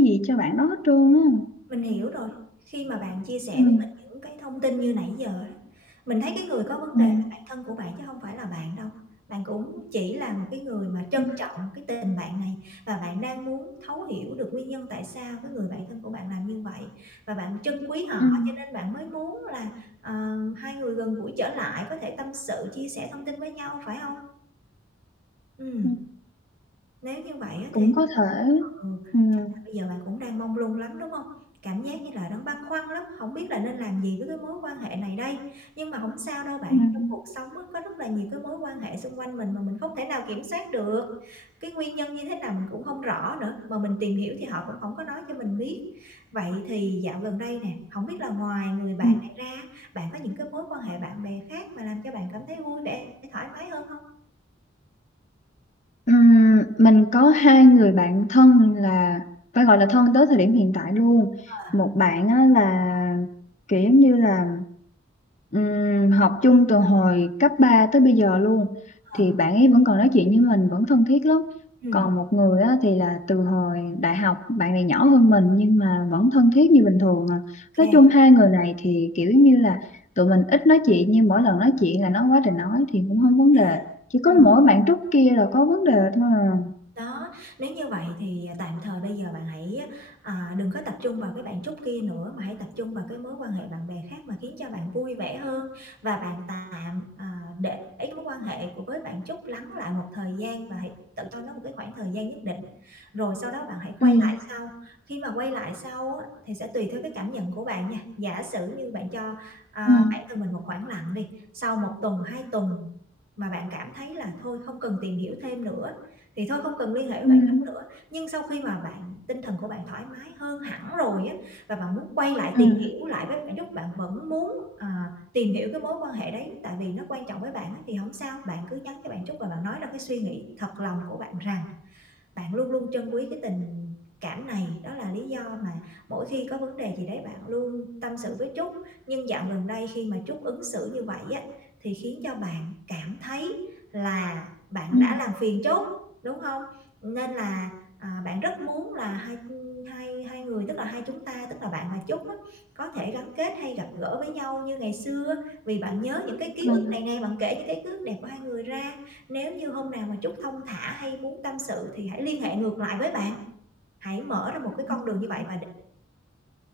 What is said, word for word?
gì cho bạn đó hết trơn á. Mình hiểu rồi. Khi mà bạn chia sẻ với mình Ừm. những cái thông tin như nãy giờ á, mình thấy cái người có vấn đề là Ừm. bạn thân của bạn chứ hông phải là bạn đâu. Bạn cũng chỉ là một cái người mà trân Ừm. trọng cái tình bạn này và bạn đang muốn thấu hiểu được nguyên nhân tại sao cái người bạn thân của bạn làm như vậy và bạn trân quý họ cho Ừm. nên bạn mới muốn là, ờ, hai người gần gũi trở lại, có thể tâm sự, chia sẻ thông tin với nhau, phải hông? Ừm. Ừm. Nếu như vậy á thì Cũng có thể. ừ, chắc là Ừm. bây giờ bạn cũng đang mông lung lắm, đúng hông? Cảm giác như là đang băn khoăn lắm, hổng biết là nên làm gì với cái mối quan hệ này đây. Nhưng mà hổng sao đâu bạn, trong cuộc Ừm. sống á có rất là nhiều cái mối quan hệ xung quanh mình mà mình không thể nào kiểm soát được. Cái nguyên nhân như thế nào mình cũng hông rõ nữa, mà mình tìm hiểu thì họ cũng hổng có nói cho mình biết. Vậy thì dạo gần đây nè, hổng biết là ngoài người bạn này Ừm. ra á, bạn có những cái mối quan hệ bạn bè khác mà làm cho bạn cảm thấy vui vẻ, thoải mái hơn hông? Ừm, mình có hai người bạn thân là phải gọi là thân tới thời điểm hiện tại luôn. Ờ. Một bạn á là, kiểu, giống như là, ừm, học chung từ hồi cấp ba tới bây giờ luôn, Ờ. thì bạn ấy vẫn còn nói chuyện với mình, vẫn thân thiết lắm. Ừm. Còn một người á thì là từ hồi đại học, bạn này nhỏ hơn mình nhưng mà vẫn thân thiết như bình thường à. Nói Kê. chung hai người này thì, kiểu, giống như là, tụi mình ít nói chuyện nhưng mỗi lần nói chuyện là nói quá trời nói thì cũng hông vấn đề, chỉ có Ừm. mỗi bạn Trúc kia là có vấn đề thôi à. Đó, nếu như vậy thì, à, tạm thời bây giờ bạn hãy, à, đừng có tập trung vào cái bạn Trúc kia nữa, mà hãy tập trung vào cái mối quan hệ bạn bè khác mà khiến cho bạn vui vẻ hơn. Và bạn tạm, à, để cái mối quan hệ của với bạn Trúc lắng lại một thời gian và hãy tự cho nó một cái khoảng thời gian nhất định, rồi sau đó bạn hãy quay lại Ừm. sau. Khi mà quay lại sau á thì sẽ tùy theo cái cảm nhận của bạn nha. Giả sử như bạn cho, à, bản Ừm. thân mình một khoảng lặng đi, sau một tuần, hai tuần mà bạn cảm thấy là thôi không cần tìm hiểu thêm nữa, thì thôi không cần liên hệ với bạn Trúc nữa. Ừm. Nhưng sau khi mà bạn tinh thần của bạn thoải mái hơn hẳn rồi á, và bạn muốn quay lại tìm Ừm. hiểu lại với bạn Trúc, bạn vẫn muốn, à, tìm hiểu cái mối quan hệ đấy tại vì nó quan trọng với bạn á, thì hổng sao, bạn cứ nhắn cho bạn Trúc và bạn nói ra cái suy nghĩ thật lòng của bạn rằng bạn luôn luôn trân quý cái tình cảm này. Đó là lý do mà mỗi khi có vấn đề gì đấy bạn luôn tâm sự với Trúc, nhưng dạo gần đây khi mà Trúc ứng xử như vậy á, thì khiến cho bạn cảm thấy là bạn đã Ừm. làm phiền Trúc, đúng hông? Nên là, à, bạn rất muốn là hai, ưm, hai hai người, tức là hai chúng ta, tức là bạn và Trúc á, có thể gắn kết hay gặp gỡ với nhau như ngày xưa, vì bạn nhớ những cái ký ức này Ừm. nè, bạn kể những cái ký ức đẹp của hai người ra. Nếu như hôm nào mà Trúc thong thả hay muốn tâm sự thì hãy liên hệ ngược lại với bạn, hãy mở ra một cái con đường như vậy và đ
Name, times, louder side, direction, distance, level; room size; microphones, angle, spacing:
voice 1, 0.0-1.5 3.5-3.9 6.9-7.3 11.2-11.3 18.2-18.5 25.8-26.0 27.7-28.6 29.1-29.5 36.7-37.1 49.0-49.2 56.1-59.2 59.5-61.4 61.7-63.3 63.7-64.6 65.5-68.8 69.2-71.5 71.9-77.4 77.8-79.8 80.2-83.8 84.1-86.7 104.0-104.4 109.9-110.1 117.2-117.7 122.6-122.9 144.9-145.2 156.6-156.9 164.9-165.0, left 1 dB, 40° left, 0.9 m, -18 dB
voice 2, 1.7-2.3 2.7-3.7 4.0-7.1 7.5-8.9 9.3-24.2 25.6-25.9 27.0-27.9 28.6-29.0 29.7-31.3 31.6-36.8 37.1-54.0 61.5-61.8 69.1-69.3 71.8-72.1 77.7-78.0 83.5-83.9 84.3-84.5 87.0-111.3 111.5-112.9 113.4-115.9 116.4-117.4 117.7-117.8 118.1-131.7 131.9-134.0 134.2-141.4 141.8-143.6 143.9-145.9 146.2-146.7 147.0-147.7 148.0-163.4 164.0-165.6, equal, 55° right, 5.2 m, -31 dB
28.0 x 14.0 x 7.1 m
head